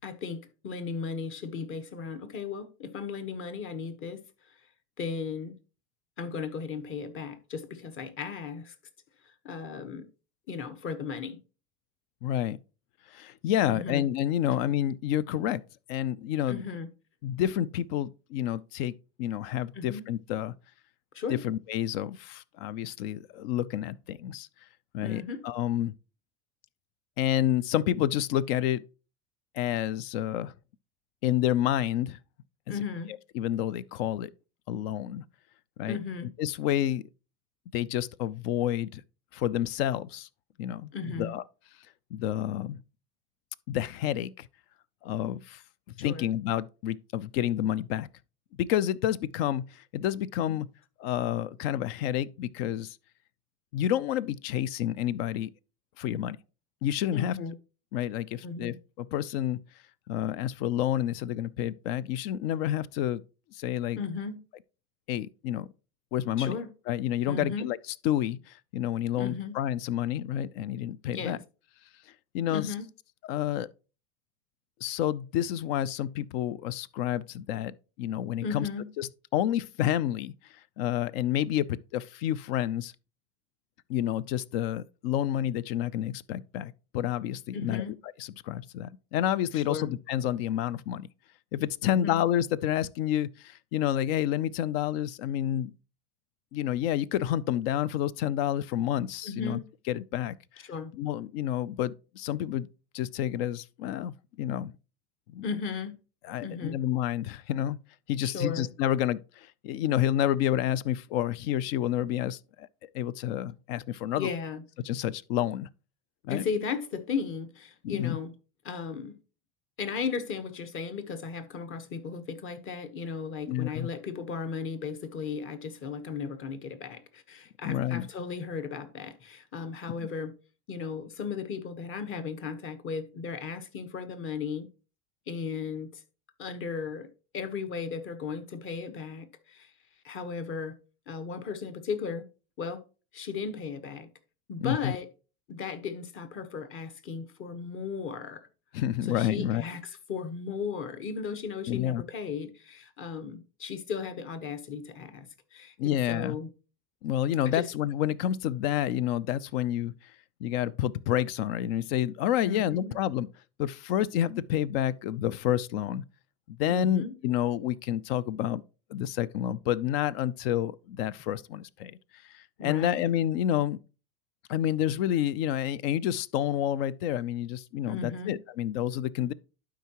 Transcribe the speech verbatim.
I think lending money should be based around, okay, well, if I'm lending money, I need this, then I'm gonna go ahead and pay it back just because I asked, um, you know, for the money. Right. Yeah, Mhm, and and, you know, I mean, you're correct, and, you know, mhm, different people, you know, take you know, have mhm. different, uh Sure. different ways of obviously uh, looking at things, right? Mhm, Um, and some people just look at it as, uh, in their mind, as a mhm, gift, even though they call it a loan, right? mhm, This way, they just avoid for themselves, you know, mhm. the the the headache of Sure. thinking about re of getting the money back. Because it does become it does become, uh, kind of a headache because you don't wanna be chasing anybody for your money. You shouldn't have to, Mhm, right? Like, if if mhm, a person, uh, asks for a loan and they said they're gonna pay it back, you shouldn't never have to say, like mhm. like, "Hey, you know, where's my money?" Sure. Right? You know, you don't gotta get Mhm, like Stewie, you know, when he loaned mhm. Brian some money, right, and he didn't pay it back. Yes. You know, s Mhm, uh, so this is why some people ascribe to that, you know, when it comes to mhm, just only family, uh, and maybe a p a few friends, you know, just the loan money that you're not gonna expect back, but obviously, not mhm. everybody subscribes to that, and obviously, it also Sure. depends on the amount of money. If it's ten Mhm, dollars that they're asking you, you know, like, "Hey, lend me ten dollars" I mean, you know, yeah, you could hunt them down for those ten dollars for months, you know, to mhm. get it back. Sure. Well, you know, but some people just take it as, well, you know, Mhm, I never mhm. mind, you know? He just he's just Sure. never gonna you know, he'll never be able to ask me f or he or she will never be as able to ask me for another Yeah. such and such loan, And right? see, that's the thing, you Mhm. know, um, and I understand what you're saying because I have come across people who think like that, you know, like when I Yeah, let people borrow money, basically, I just feel like I'm never going to get it back. I've I've right. totally heard about that. Um, however, you know, some of the people that I'm having contact with, they're asking for the money, and under every way that they're going to pay it back. However, uh, one person in particular, well, she didn't pay it back, Mhm. but that didn't stop her for asking for more. So Right, she right. asked for more, even though she knows she Yeah. never paid. Um, she still had the audacity to ask. And Yeah. so Well, you know, I that's just, when when it comes to that, you know, that's when you you gotta put the brakes on it, you know, you say, "Alright, yeah, no mhm, problem, but first you have to pay back the first loan. Then, mhm, you know, we can talk about the second loan, but not until that first one is paid." And that I right, mean, you know, I mean, there's really, you know, and and you just stonewall right there. I mean, you just, you know, that's it. mhm, I mean, those are the conditions.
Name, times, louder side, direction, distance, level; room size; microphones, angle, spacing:
voice 1, 0.0-4.2 5.0-5.5 6.2-8.7 9.2-10.1 10.5-11.4 13.7-14.0 16.5-16.9 19.7-20.0 21.1-21.4 25.0-25.4 32.7-33.1 35.9-36.3 40.9-41.3 46.0-46.3 50.4-50.6 57.1-57.6 58.4-58.8 64.0-64.4 66.4-66.7 67.3-67.7 69.2-69.5 71.1-71.4 72.5-72.9 78.4-78.9 87.5-88.0 89.5-89.9 91.8-92.2 99.2-99.7 100.6-100.9 105.4-105.9 106.4-106.8 108.2-108.7 114.2-114.6 116.3-118.3 118.6-119.2 119.8-130.3 130.7-134.7 135.3-136.0 136.4-137.1 137.3-139.7 140.0-140.8 141.1-142.2 142.6-142.8 143.1-144.1 144.5-145.1 145.5-148.4 149.1-156.5 157.4-157.7 162.4-163.0 166.7-167.1 172.6-173.1 177.9-178.4 179.2-179.3, left 5 dB, 45° left, 1.2 m, -36 dB
voice 2, 12.2-12.6 13.1-15.6 15.9-16.7 17.2-18.9 19.2-20.5 21.3-24.5 24.9-25.9 27.2-28.8 29.5-30.5 31.2-32.2 33.3-34.3 34.7-35.2 35.8-36.0 36.4-37.1 37.7-39.0 39.3-40.3 40.6-40.9 41.2-41.4 42.1-42.8 43.7-44.5 45.0-45.6 46.0-48.1 48.6-50.7 51.0-53.0 53.7-55.5 56.0-56.4 56.8-57.4 57.9-59.6 60.1-63.2 63.5-64.0 65.1-65.7 66.1-66.6 66.9-67.8 68.0-71.4 72.3-72.7 73.3-73.7 74.8-78.7 79.0-80.3 80.8-82.9 83.9-87.8 88.2-91.1 91.5-95.7 96.5-99.6 99.9-100.4 100.9-102.7 102.9-104.7 105.3-105.5 106.2-107.8 108.1-112.7 112.9-114.3 114.8-115.7 116.2-116.5 117.8-118.2 123.5-123.9 127.6-128.1 144.6-144.9 148.7-149.6 151.7-152.0 155.8-156.4 157.0-159.9 160.4-163.3 163.6-166.0 166.5-168.6 168.9-172.0 172.2-173.8 174.5-179.3, left 11 dB, 75° left, 0.6 m, -29 dB
11.5 x 4.7 x 3.0 m
supercardioid pair, 115°, 29 cm